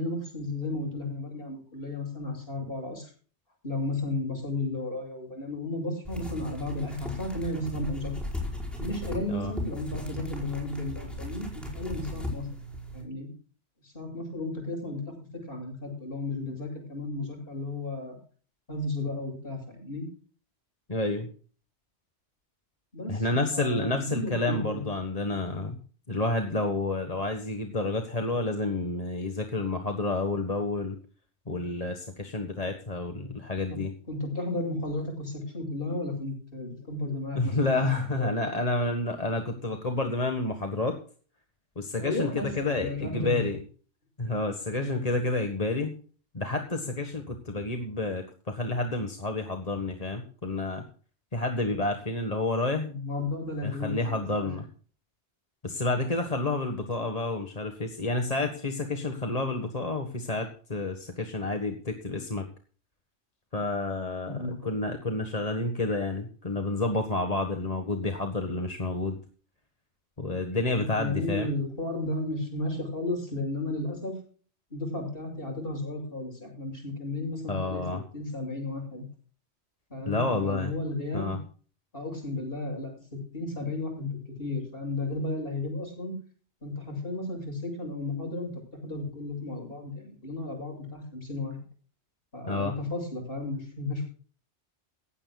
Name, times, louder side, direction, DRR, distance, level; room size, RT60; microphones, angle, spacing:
voice 1, 0.0-3.1 3.6-8.1 8.8-12.5 12.9-13.3 13.8-15.0 15.5-18.2 18.7-20.1 22.9-24.8 33.7-33.8 34.1-38.7 42.0-43.5 52.8-54.5 64.3-64.7 70.8-74.1 74.7-79.0 79.9-81.3 81.9-86.1 86.6-91.6 92.3-94.1, left 2 dB, 50° left, 1 dB, 8.4 m, -34 dB
sound 1, 6.0-13.0, left 1 dB, ahead, 5.4 m, -37 dB
voice 2, 20.9-21.3 23.1-25.8 26.1-31.0 31.5-33.9 37.3-41.0 41.7-43.6 44.2-45.9 46.3-50.8 51.3-52.9 53.6-54.6 55.6-62.5 63.5-69.2 70.2-71.5 77.5-78.0 80.0-80.7 81.1-81.4 92.5-92.7, left 2 dB, 35° left, 5 dB, 1.7 m, -29 dB
18.0 x 16.0 x 2.3 m, 0.41 s
omnidirectional pair, 1.2 m